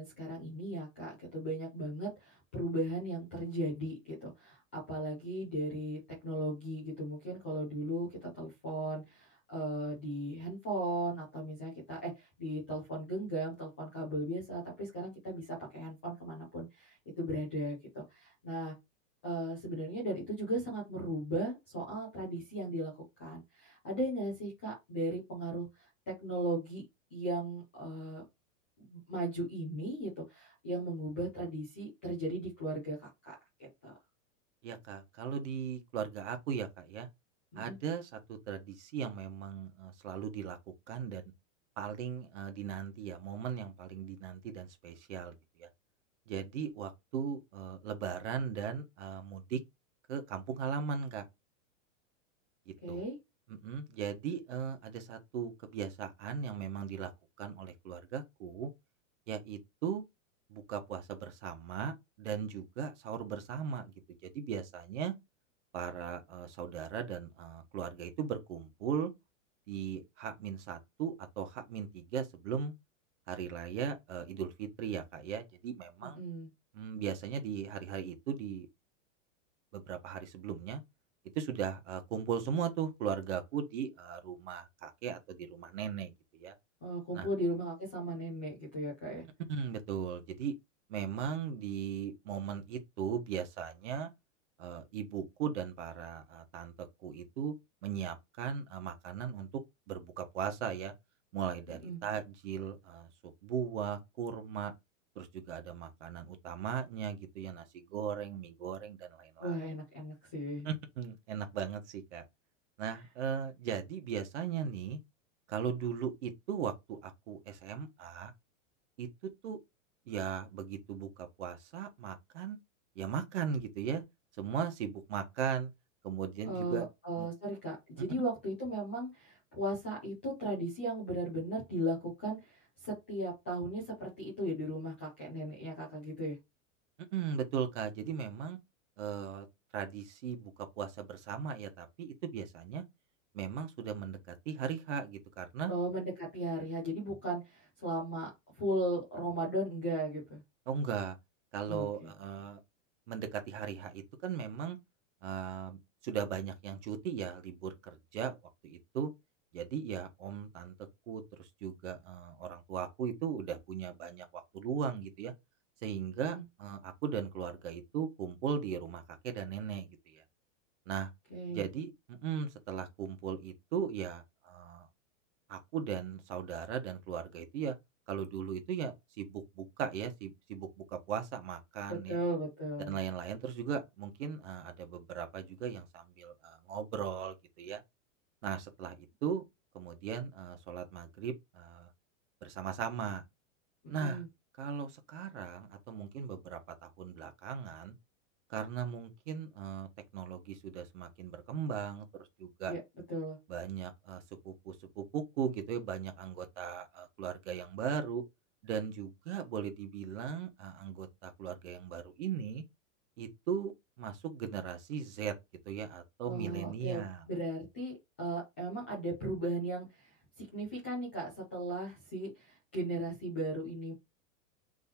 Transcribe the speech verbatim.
Sekarang ini ya Kak, gitu banyak banget perubahan yang terjadi gitu. Apalagi dari teknologi gitu. Mungkin kalau dulu kita telepon, eee, di handphone atau misalnya kita eh, di telepon genggam, telepon kabel biasa, tapi sekarang kita bisa pakai handphone kemana pun itu berada gitu. Nah, eee, sebenarnya dan itu juga sangat merubah soal tradisi yang dilakukan. Ada nggak sih Kak, dari pengaruh teknologi yang, eee maju ini gitu, yang mengubah tradisi terjadi di keluarga Kakak gitu. Ya Kak, kalau di keluarga aku ya Kak ya, Mhm, ada satu tradisi yang memang, eee, selalu dilakukan dan paling, eee, dinanti ya, momen yang paling dinanti dan spesial gitu ya. Jadi waktu, eee, lebaran dan, eee, mudik ke kampung halaman Kak, gitu. oke. Mhm, jadi, eee, ada satu kebiasaan yang memang dilakukan oleh keluargaku, yaitu buka puasa bersama dan juga sahur bersama gitu. Jadi biasanya para, eee, saudara dan, eee, keluarga itu berkumpul di h satu atau h tiga sebelum hari raya, eee, Idul Fitri ya, Kak, ya. Jadi memang, Mhm, mmm, biasanya di hari-hari itu di beberapa hari sebelumnya itu sudah, eee, kumpul semua tuh keluargaku di, eee, rumah kakek atau di rumah nenek gitu ya. eee, Nah, kumpul di rumah kakek sama nenek gitu ya Kak ya? mhm, betul. Jadi memang di momen itu biasanya, eee, ibuku dan para, eee, tanteku itu menyiapkan, eee, makanan untuk berbuka puasa ya. Mulai dari Mhm, takjil, eee, sup buah, kurma, terus juga ada makanan utamanya gitu ya, nasi goreng, mie goreng, dan wah lain-lain. enak-enak sih. Enak banget sih, Kak. Nah, eee, jadi biasanya nih, kalau dulu itu waktu aku S M A, itu tuh ya begitu buka puasa, makan, ya makan gitu ya. Semua sibuk makan, kemudian Eee juga eee, mu sorry Kak, jadi mhm, waktu itu memang puasa itu tradisi yang benar-benar dilakukan setiap tahunnya seperti itu ya di rumah kakek neneknya Kakak gitu ya? mhm, betul, Kak. Jadi memang, eee, tradisi buka puasa bersama ya, tapi itu biasanya memang sudah mendekati hari H gitu, karena Oh mendekati hari H, jadi bukan selama full Ramadan enggak gitu? oh enggak, kalau, Oke. heeh, mendekati hari H itu kan memang, eee, sudah banyak yang cuti ya, libur kerja waktu itu. Jadi ya om, tanteku, terus juga, eee, orang tuaku itu udah punya banyak waktu luang gitu ya. Sehingga, Mhm, eee, aku dan keluarga itu kumpul di rumah kakek dan nenek gitu ya. Nah, oke. jadi mhm, setelah kumpul itu ya, eee, aku dan saudara dan keluarga itu ya, kalau dulu itu ya sibuk buka ya, sib sibuk buka puasa, makan ya, Betul dan betul. lain-lain. Terus juga mungkin, eee, ada beberapa juga yang sambil, eee, ngobrol gitu ya. Nah, setelah itu kemudian, eee, sholat maghrib, eee, bersama-sama. Nah, Mhm, kalau sekarang atau mungkin beberapa tahun belakangan, karena mungkin, eee, teknologi sudah semakin berkembang, terus juga iya betul. banyak, eee, sepupu-sepupuku gitu ya, banyak anggota, eee, keluarga yang baru, dan juga boleh dibilang, eee, anggota keluarga yang baru ini, itu masuk generasi Z gitu ya, atau Oh, oke. milenial. Berarti, eee, emang ada perubahan yang signifikan nih, Kak, setelah si generasi baru ini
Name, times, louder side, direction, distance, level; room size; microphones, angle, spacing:
voice 1, 0.0-18.7 19.2-22.9 23.2-25.9 26.2-26.8 27.1-28.2 28.8-33.3 33.8-33.9 37.5-37.7 52.8-53.1 76.2-76.5 86.8-89.3 101.8-102.0 109.4-110.7 126.4-132.6 132.8-136.4 145.7-148.3 148.6-150.4 151.7-152.1 166.3-166.4 171.3-171.6 181.9-183.0 194.0-194.3 202.7-202.8 203.1-203.4 216.2-220.1 220.4-223.9, right 1 dB, 10° left, 0.3 m, -37 dB
voice 2, 34.6-37.1 37.6-40.6 40.9-41.2 41.8-45.7 46.3-49.6 50.1-51.2 52.7-53.0 53.6-57.1 57.4-58.7 59.3-60.0 60.5-63.9 64.2-65.1 65.7-69.1 69.7-72.7 73.3-76.2 76.7-78.7 79.7-80.8 81.3-86.5 87.1-87.3 89.5-90.5 90.9-94.1 94.6-97.5 97.8-99.5 99.9-100.9 101.3-104.7 105.2-109.6 110.6-112.2 112.8-115.0 115.5-118.3 119.0-119.1 119.4-119.6 120.1-122.6 122.9-124.0 124.4-125.7 126.0-126.9 127.2-127.3 137.1-138.6 139.0-139.5 139.7-142.8 143.3-145.7 150.7-151.2 151.5-152.6 153.1-154.8 155.2-158.4 158.6-159.1 159.5-160.7 161.1-165.3 165.8-170.2 170.9-171.1 171.5-174.9 175.5-177.7 178.1-182.2 182.9-187.8 188.4-189.4 189.7-191.9 192.4-193.2 193.9-194.2 194.6-197.9 198.5-199.9 200.1-202.7 203.5-208.2 208.6-212.6 213.2-213.7 214.0-215.3 215.6-217.2, right 7 dB, 60° right, 1.2 m, -38 dB
3.7 x 3.0 x 4.2 m
supercardioid pair, 175°, 39 cm